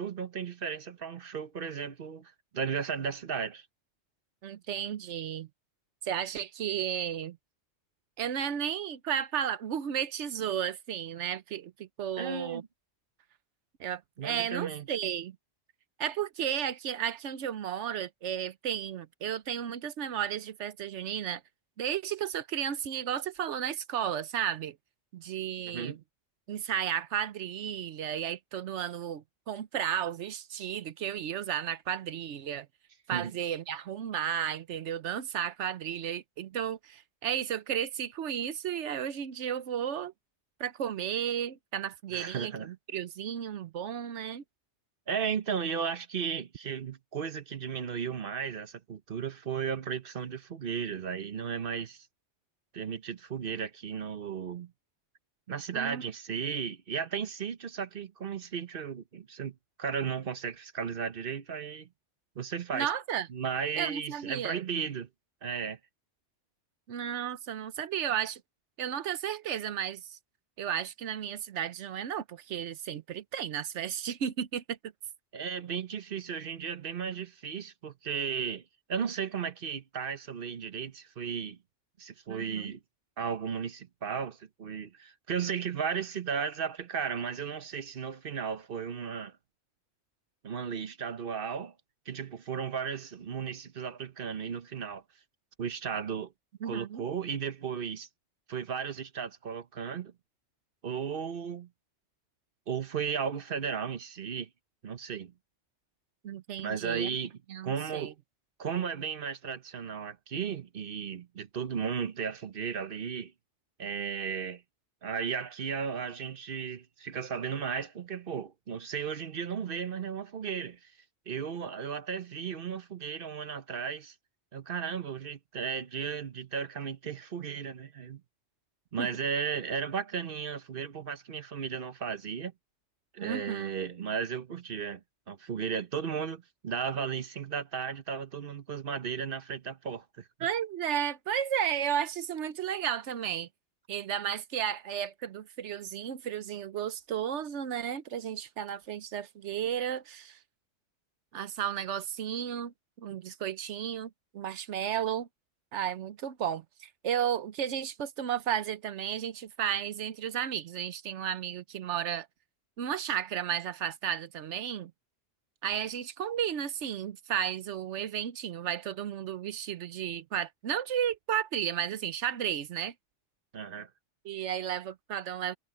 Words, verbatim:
não tem diferença para um show, por exemplo, do aniversário da cidade. Entendi. Você acha que eu não é nem qual é a palavra? Gourmetizou, assim, né? Fi- É, Ficou. eu- É, não basicamente. sei. É porque aqui, aqui onde eu moro, é, tem, eu tenho muitas memórias de festa junina desde que eu sou criancinha, igual você falou na escola, sabe? De Uhum. ensaiar quadrilha, e aí todo ano comprar o vestido que eu ia usar na quadrilha, Sim. fazer, me arrumar, entendeu? Dançar a quadrilha. Então, é isso, eu cresci com isso, e aí hoje em dia eu vou pra comer, ficar na fogueirinha, que é um friozinho bom, né? É, então, e eu acho que, que coisa que diminuiu mais essa cultura foi a proibição de fogueiras. Aí não é mais permitido fogueira aqui no, na cidade em si, e até em sítio, só que como em sítio você- o cara não consegue fiscalizar direito, aí você faz. Nossa, eu não Mas é sabia. proibido. É, Nossa, eu não sabia. Eu acho, eu não tenho certeza, mas eu acho que na minha cidade não é não, porque sempre tem nas festinhas. é bem difícil, hoje em dia é bem mais difícil, porque eu não sei como é que tá essa lei direito, se foi, se Uhum. foi algo municipal, se foi. Porque eu sei que várias cidades aplicaram, mas eu não sei se no final foi uma, uma lei estadual, que tipo, foram vários municípios aplicando, e no final o estado Uhum. colocou, e depois foi vários estados colocando, ou, ou foi algo federal em si, não sei. Mas Entendi. aí, Eu não sei. como, como é bem mais tradicional aqui, e de todo mundo ter a fogueira ali, é, aí aqui a, a gente fica sabendo mais, porque, pô, você hoje em dia não vê mais nenhuma fogueira. Eu, eu até vi uma fogueira um ano atrás, eu, caramba, hoje é dia de teoricamente ter fogueira, né? Aí eu- Mas é, era bacaninha a fogueira, por mais que minha família não fazia. Uhum. É, mas eu curti, é. A fogueira, todo mundo dava ali cinco da tarde, tava todo mundo com as madeiras na frente da porta. Pois é, pois é, eu acho isso muito legal também. Ainda mais que a a época do friozinho, friozinho gostoso, né? Pra gente ficar na frente da fogueira, assar um negocinho, um biscoitinho, um marshmallow. Ah, é muito bom. Eu, o que a gente costuma fazer também, a gente faz entre os amigos. A gente tem um amigo que mora numa chácara mais afastada também. Aí a gente combina, assim, faz o eventinho, vai todo mundo vestido de, quad- não de quadrilha, mas assim, xadrez, né? Aham. E aí leva, cada um leva.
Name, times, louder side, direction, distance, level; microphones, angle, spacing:
voice 1, 0.0-3.7 12.2-12.7 14.2-15.0 25.7-26.0 33.1-33.3 42.1-42.7 45.1-52.1 52.7-54.7 55.5-61.9 62.4-62.9 63.3-65.1 65.4-65.8 75.3-78.6 78.9-81.6 82.0-82.8 83.2-89.3 90.4-91.7 92.1-95.0 95.6-96.3 96.6-98.1 98.5-100.1 100.8-101.7 102.7-104.5 104.8-105.3 106.6-108.1 108.6-113.3 113.8-114.6 115.0-120.8 121.3-124.1 124.5-128.2 128.9-132.5 133.1-140.3 173.5-173.9, right 7 dB, 55° right, 1.1 m, -35 dB
voice 2, 4.4-5.5 6.0-7.4 8.2-12.6 13.8-15.4 16.0-21.4 21.8-24.8 25.1-26.0 26.5-32.7 33.1-40.1 40.6-44.4 55.7-56.0 62.7-63.3 63.7-64.6 66.9-68.4 68.8-70.2 70.6-74.9 82.3-82.7 96.6-97.0 106.2-107.2 107.5-108.1 129.0-129.1 133.2-133.7 140.4-143.5 143.9-150.4 151.3-155.3 155.7-162.3 162.8-164.9 165.6-172.9 174.2-175.6, right 9 dB, 85° right, 1.1 m, -33 dB
omnidirectional pair, 1.2 m